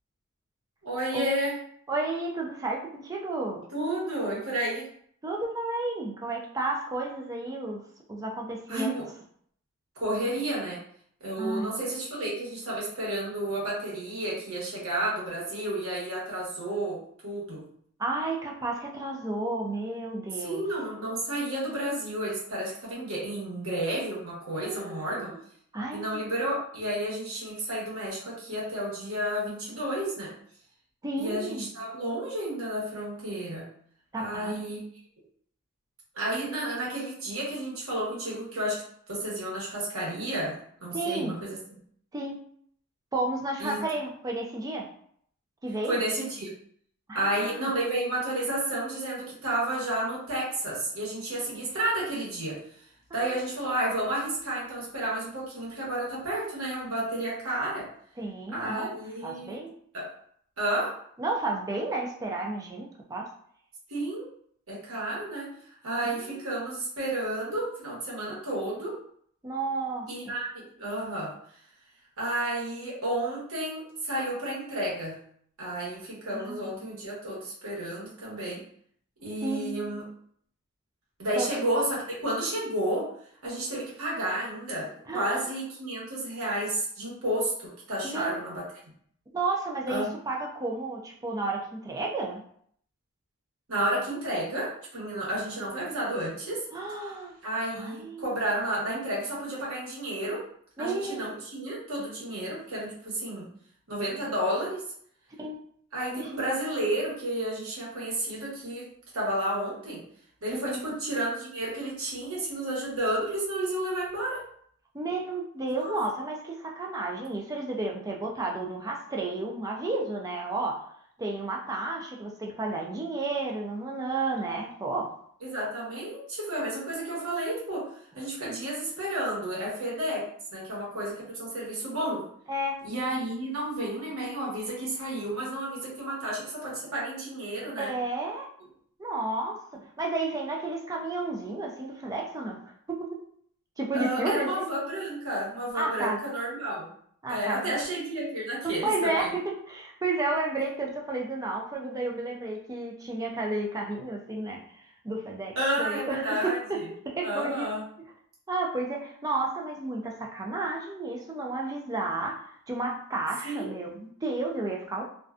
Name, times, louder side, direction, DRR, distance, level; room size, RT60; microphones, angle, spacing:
voice 1, 0.8-1.5 3.7-4.9 8.7-9.1 10.0-10.8 11.2-17.7 20.4-25.3 25.9-30.3 31.2-33.7 34.2-34.8 36.1-41.6 43.6-43.8 45.9-46.5 47.1-52.6 53.1-57.9 58.5-59.6 59.9-60.1 60.6-61.0 63.9-64.2 64.7-65.5 65.8-69.0 70.1-71.3 72.2-75.2 75.6-78.6 79.2-80.1 81.2-83.1 83.4-88.7 89.9-90.1 93.7-96.7 97.4-100.4 100.8-103.5 103.9-104.8 105.9-110.0 110.4-114.4 115.8-116.0 125.4-132.2 132.8-137.9 143.9-146.9 147.3-149.3 155.6-156.8 157.2-157.8 163.4-163.8, right 1 dB, 75° right, -5 dB, 1.1 m, -31 dB
voice 2, 1.9-3.6 5.2-7.8 8.1-9.0 11.4-11.7 18.0-20.6 24.6-25.4 25.7-26.3 31.0-31.7 34.1-34.6 40.9-41.4 42.1-42.4 43.1-44.9 45.6-46.0 47.1-47.7 53.1-53.2 58.2-59.7 61.2-63.3 66.0-66.5 69.4-70.1 76.3-76.8 79.4-80.0 81.4-81.5 85.1-85.5 88.0-88.4 89.3-92.4 96.7-97.3 97.7-98.4 100.8-101.3 105.4-105.5 106.1-106.4 110.5-110.8 114.9-120.8 121.2-125.1 132.5-132.8 137.8-138.5 139.0-139.6 140.0-142.6 142.9-143.1 143.8-144.7 145.7-146.2 147.2-147.7 148.6-149.3 149.7-157.7 158.5-162.4 162.7-165.0, right 2 dB, 15° right, -1 dB, 0.4 m, -32 dB
2.4 x 2.2 x 2.4 m, 0.63 s
head